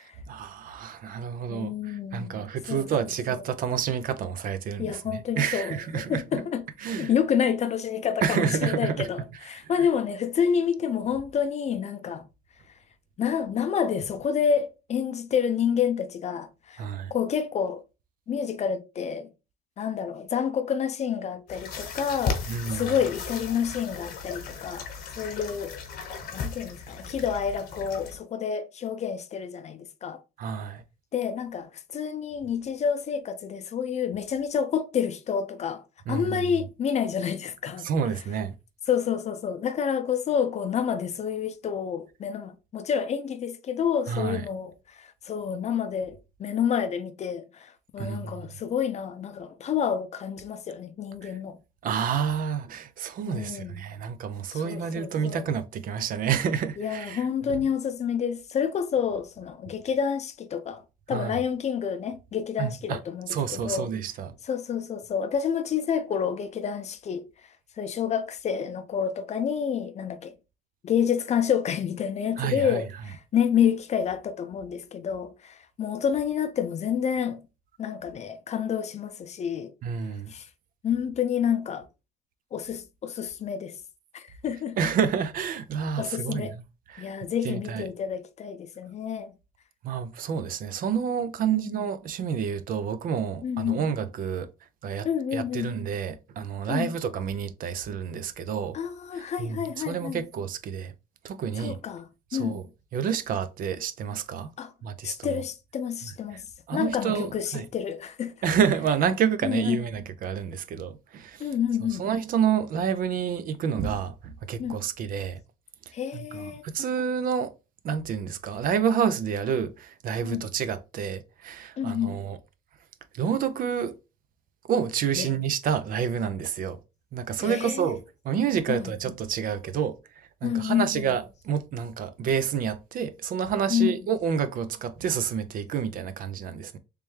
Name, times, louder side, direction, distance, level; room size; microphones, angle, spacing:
voice 1, 0.3-6.2 6.8-7.1 8.2-9.1 16.8-17.1 22.5-22.9 30.4-30.8 36.1-36.4 37.8-38.6 44.1-44.4 48.0-48.4 51.2-51.3 51.8-57.3 61.1-61.4 62.6-63.0 63.3-64.4 72.4-72.8 79.8-80.3 84.8-86.6 86.9-87.1 87.4-87.9 89.8-94.5 94.8-95.1 95.3-98.8 99.4-99.6 99.9-100.9 101.2-101.8 102.3-102.6 102.9-104.5 104.8-105.3 106.7-107.7 108.4-111.5 112.0-115.4 116.1-117.5 117.8-122.4 123.1-123.9 124.7-126.8 127.1-136.8, right 7 dB, 55° right, 0.5 m, -29 dB
voice 2, 1.5-2.4 2.7-3.4 4.8-6.6 7.0-12.2 13.2-16.8 17.1-17.8 18.3-19.3 19.8-25.7 26.3-30.2 31.1-35.8 36.1-37.9 38.9-51.6 53.3-53.8 54.5-55.5 56.8-60.8 61.1-63.9 64.4-67.2 67.8-70.3 70.8-77.4 77.8-79.7 80.3-80.5 80.8-81.9 82.5-83.8 84.1-84.8 86.0-86.6 87.0-89.3 91.4-91.7 93.4-93.8 95.0-95.8 96.7-96.9 98.7-100.2 101.6-102.1 102.3-102.6 104.6-104.7 105.0-106.4 106.7-108.3 109.4-109.8 111.4-112.0 114.6-114.8 115.9-116.6 120.2-120.5 121.8-122.2 125.2-125.3 127.4-127.9 128.7-128.9 130.4-131.1 133.7-134.0, left 8 dB, 40° left, 0.6 m, -29 dB
sound 1, 21.5-28.2, left 5 dB, 60° left, 1.0 m, -36 dB
3.3 x 3.1 x 3.2 m
cardioid pair, 110°, 17 cm